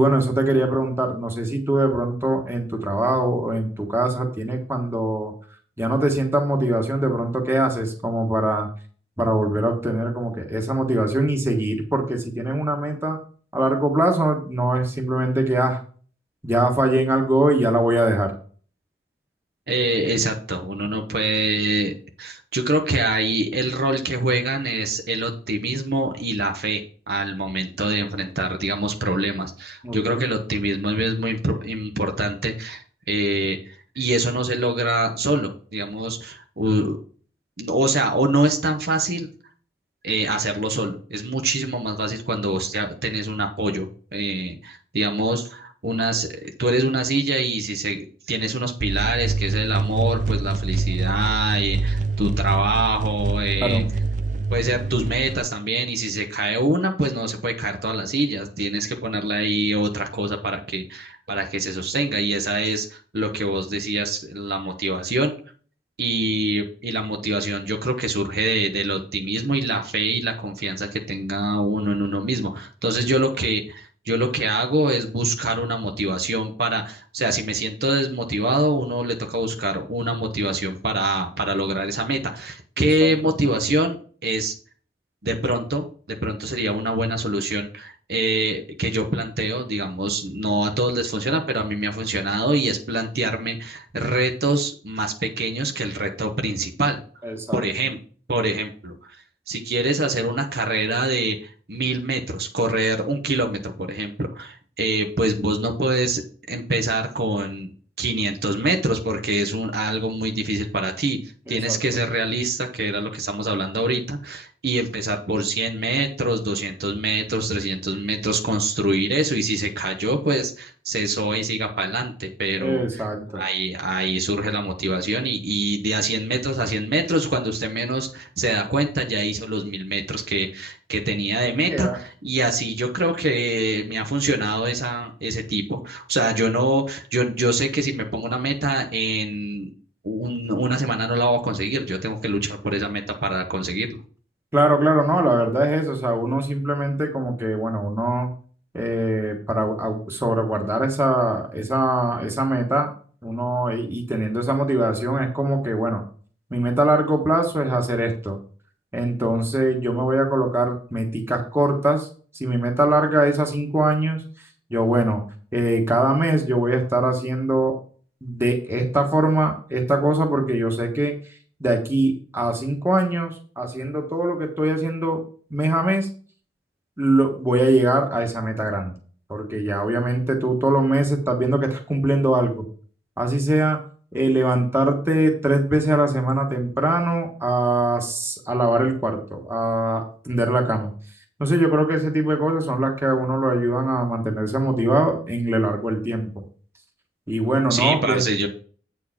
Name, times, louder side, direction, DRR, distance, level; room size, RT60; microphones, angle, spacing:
voice 1, 0.0-5.3 5.8-8.7 9.2-13.2 13.5-15.8 16.4-18.3 29.8-30.2 53.6-53.9 82.8-83.3 97.2-97.6 111.5-111.8 122.6-123.4 131.7-132.0 144.5-148.3 148.7-152.9 153.2-156.0 156.5-158.4 158.9-162.1 162.4-164.2 164.7-165.2 165.5-167.8 168.2-171.3 171.6-175.2 175.5-176.1 177.0-178.9 179.3-182.6 183.2-183.8 184.1-190.9 191.4-196.3 197.3-198.2, right 1 dB, 15° right, 3 dB, 1.3 m, -22 dB
voice 2, 19.7-21.9 22.2-37.0 37.6-39.3 40.0-53.8 54.5-65.3 66.0-84.0 84.2-84.5 85.2-85.9 86.2-97.0 97.5-98.0 98.3-99.0 99.5-106.2 106.5-107.7 108.0-111.2 111.5-123.1 123.3-139.7 140.0-143.9 197.7-198.5, right 2 dB, 60° right, 6 dB, 1.0 m, -24 dB
sound 1, 48.8-55.4, right 3 dB, 45° right, 0.4 m, -25 dB
8.5 x 4.6 x 5.9 m, 0.43 s
head